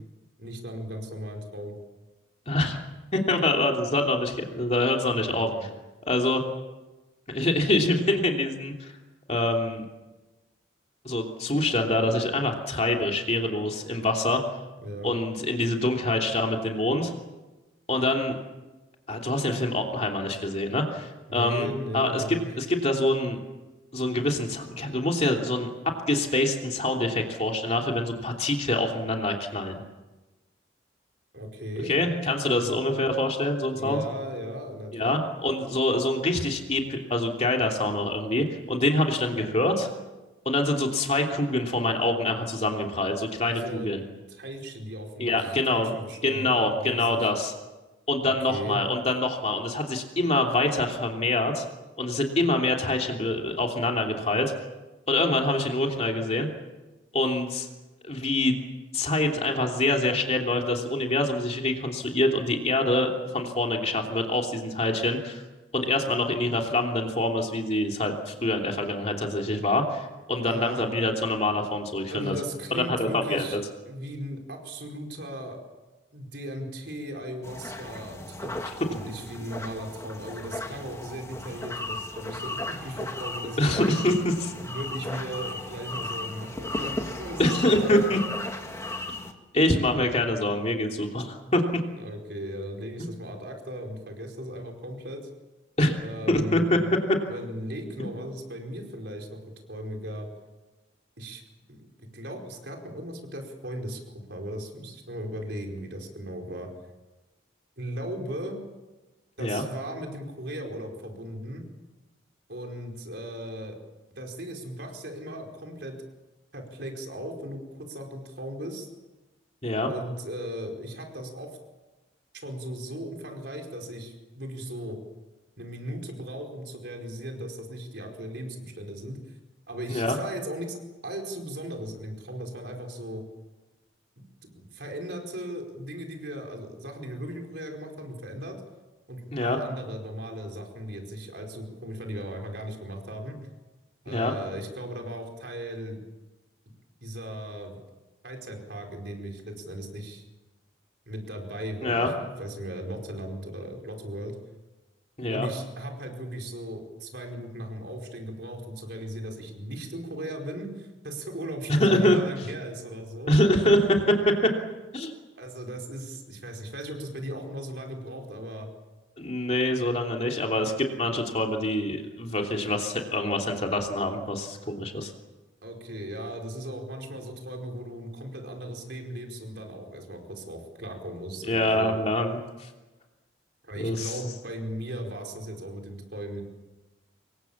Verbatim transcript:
nicht an einen ganz normalen Traum. Das hört noch nicht, da hört es noch nicht auf. Also, ich, ich bin in diesem ähm, so Zustand da, dass ich einfach treibe, schwerelos im Wasser Ja. und in diese Dunkelheit starre mit dem Mond. Und dann, ah, du hast den Film Oppenheimer nicht gesehen, ne? Nee, Ähm, nee, aber es leider gibt, es nicht. gibt da so einen, so einen gewissen, Sound- du musst dir so einen abgespaceden Soundeffekt vorstellen, dafür, wenn so Partikel aufeinander knallen. Okay. Okay? Kannst du das ungefähr vorstellen, so ein Sound? Ja, ja, natürlich. Ja, und so, so ein richtig epi also geiler Sound auch irgendwie. Und den habe ich dann gehört. Und dann sind so zwei Kugeln vor meinen Augen einfach zusammengeprallt, so kleine Kugeln. Diese Teilchen, die aufeinander, Ja, diese genau, genau, genau Teilchenbeschleuniger-Dings. das. Und dann nochmal Okay. und dann nochmal. Und es hat sich immer weiter vermehrt und es sind immer mehr Teilchen be- aufeinander geprallt. Und irgendwann habe ich den Urknall gesehen und wie Zeit einfach sehr, sehr schnell läuft, das Universum sich rekonstruiert und die Erde von vorne geschaffen wird aus diesen Teilchen und erstmal noch in ihrer flammenden Form ist, wie sie es halt früher in der Vergangenheit tatsächlich war und dann langsam wieder zur normaler Form Also zurückfindet. das Und dann hat klingt er einfach wirklich geendet. wie ein absoluter D M T-Ayahuasca-Trip und nicht wie ein normaler Traum. Also das klang auch sehr detailliert und das habe ich so überhaupt nicht verstanden. Deswegen würde ich mir gleich mal Sorgen machen. Aber es klingt geil. Ich mache mir keine Sorgen, mir geht's super. Okay, ja, dann lege ich das mal ad acta und vergesse das einfach komplett. Ähm, überleg noch, was es bei mir vielleicht noch für Träume gab. Ich, ich glaube, es gab noch irgendwas mit der Freundesgruppe, aber das müsste ich nochmal überlegen, wie das genau war. Ich glaube, das Ja, war mit dem Korea-Urlaub verbunden. Und äh, das Ding ist, du wachst ja immer komplett perplex auf, wenn du kurz nach dem Traum bist. ja, Und äh, ich habe das oft schon so, so umfangreich, dass ich wirklich so eine Minute brauche, um zu realisieren, dass das nicht die aktuellen Lebensumstände sind. Aber ich sah ja. jetzt auch nichts allzu Besonderes in dem Traum. Das waren einfach so veränderte Dinge, die wir, also Sachen, die wir wirklich in Korea gemacht haben, nur verändert. Und ein paar Ja, andere normale Sachen, die jetzt nicht allzu komisch waren, die wir aber einfach gar nicht gemacht haben. Äh, ja, ich glaube, da war auch Teil dieser Freizeitpark, in dem ich letzten Endes nicht mit dabei war. Ich ja, weiß nicht mehr, Lotteland oder Lotto World. Und ich ja, habe halt wirklich so zwei Minuten nach dem Aufstehen gebraucht, um zu realisieren, dass ich nicht in Korea bin, dass der Urlaub schon drei Jahre lang her ist oder so. Also das ist, ich weiß nicht, ich weiß nicht, ob das bei dir auch immer so lange braucht, aber Nee, so lange nicht, aber es gibt manche Träume, die wirklich was, irgendwas hinterlassen haben, was komisch ist. okay, ja, das ist auch manchmal so Träume, wo du ein komplett anderes Leben lebst und dann auch erstmal kurz drauf klarkommen musst oder Ja, so. ja, Aber ich glaube, das, bei mir war es das jetzt auch mit den Träumen.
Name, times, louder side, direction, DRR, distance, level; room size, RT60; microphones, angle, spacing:
voice 1, 0.4-1.7 5.2-5.7 14.8-15.1 21.3-22.5 31.3-31.9 32.6-32.8 33.7-35.2 43.5-43.9 44.3-47.3 48.2-48.8 70.5-70.9 72.1-73.6 73.9-75.6 76.1-83.9 84.6-88.1 92.0-95.2 96.0-96.6 97.3-99.4 99.7-100.3 101.2-101.4 101.7-104.0 104.3-106.7 107.8-108.6 109.4-111.6 112.5-113.8 114.1-116.0 116.5-118.9 119.9-121.5 122.4-125.0 125.6-129.2 129.7-130.8 131.0-133.2 134.2-138.6 139.1-143.4 144.0-146.0 147.0-147.8 148.2-150.2 151.1-154.3 155.3-163.3 165.4-168.7 175.6-181.9 183.6-186.4, equal, 60° right, 2 dB, 4.9 m, -37 dB
voice 2, 2.5-2.8 3.1-5.7 6.1-6.4 7.3-8.9 9.3-9.8 11.0-14.4 15.0-17.1 17.9-18.3 19.1-21.7 21.9-23.4 23.9-25.7 26.1-29.8 31.9-34.0 34.9-39.9 40.4-44.0 45.2-45.9 46.2-47.5 48.1-51.6 52.0-54.5 55.1-56.5 57.1-57.7 58.1-58.6 58.9-65.4 65.7-72.4 72.9-73.5 83.6-84.5 87.4-88.2 89.5-91.6 93.0-93.1 95.8-96.0 96.3-96.8 109.4-109.6 119.6-119.9 129.9-130.1 139.3-139.6 144.1-144.3 151.8-152.1 155.2-155.5 161.8-162.2 163.3-164.5 164.9-165.1 169.2-175.1 181.5-182.7 183.8-184.2, left 1 dB, 35° left, 2 dB, 3.0 m, -25 dB
sound 1, 77.4-89.3, left 2 dB, 15° left, 2.0 m, -36 dB
27.0 x 22.5 x 7.3 m, 1.1 s
head